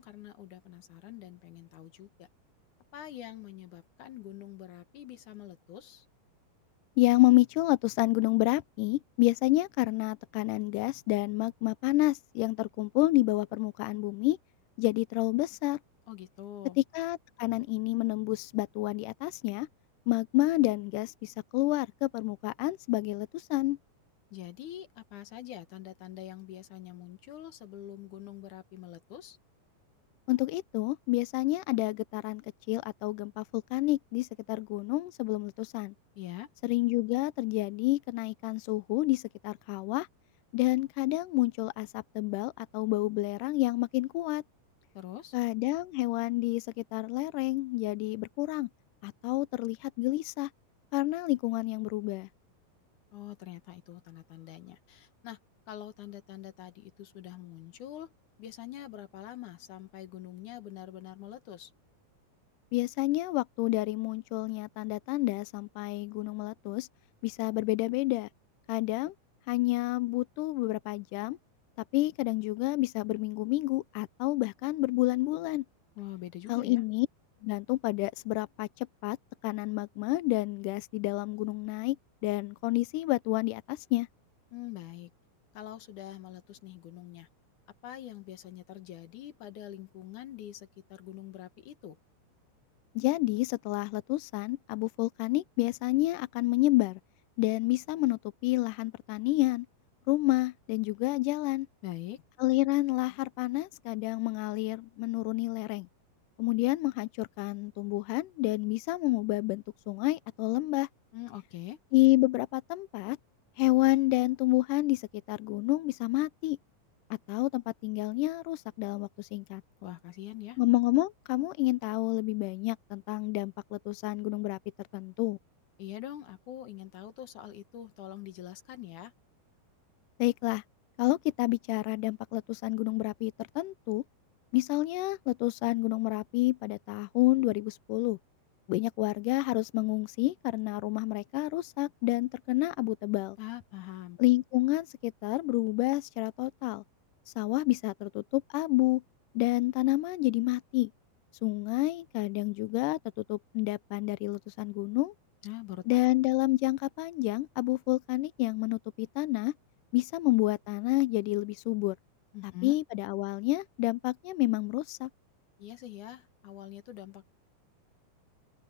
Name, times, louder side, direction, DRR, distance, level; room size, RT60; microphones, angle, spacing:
voice 1, 0.0-2.3 2.9-6.0 16.1-16.8 24.3-29.4 36.2-36.5 44.9-45.3 53.1-55.4 55.7-58.1 58.4-61.7 76.0-76.8 84.5-85.1 85.5-87.3 87.8-92.0 101.8-102.2 111.1-111.8 119.8-120.6 125.8-129.1 143.4-144.2 155.4-156.3 162.3-162.8 165.6-167.3, left 14 dB, 65° left, 2.4 m, -44 dB
voice 2, 7.0-14.4 14.8-15.8 16.8-19.7 20.1-23.8 30.3-32.4 32.7-35.9 36.6-40.1 40.5-44.4 45.3-48.7 49.0-50.5 50.9-52.3 62.7-66.9 67.2-68.3 68.7-69.1 69.5-71.4 71.9-75.6 76.5-77.1 77.4-79.2 79.4-82.0 82.2-84.1 93.0-97.0 97.4-99.7 100.1-101.7 102.4-105.9 106.4-110.9 111.9-113.2 113.6-115.0 115.3-116.6 117.3-119.6 120.6-124.6 124.9-125.4 130.2-130.6 131.0-134.0 134.5-138.2 138.7-143.4 144.2-146.8 147.4-149.0 149.4-150.9 151.4-155.1 155.9-159.5 159.9-162.0 162.4-165.1, left 20 dB, 85° left, 1.9 m, -29 dB
open air
omnidirectional pair, 4.2 m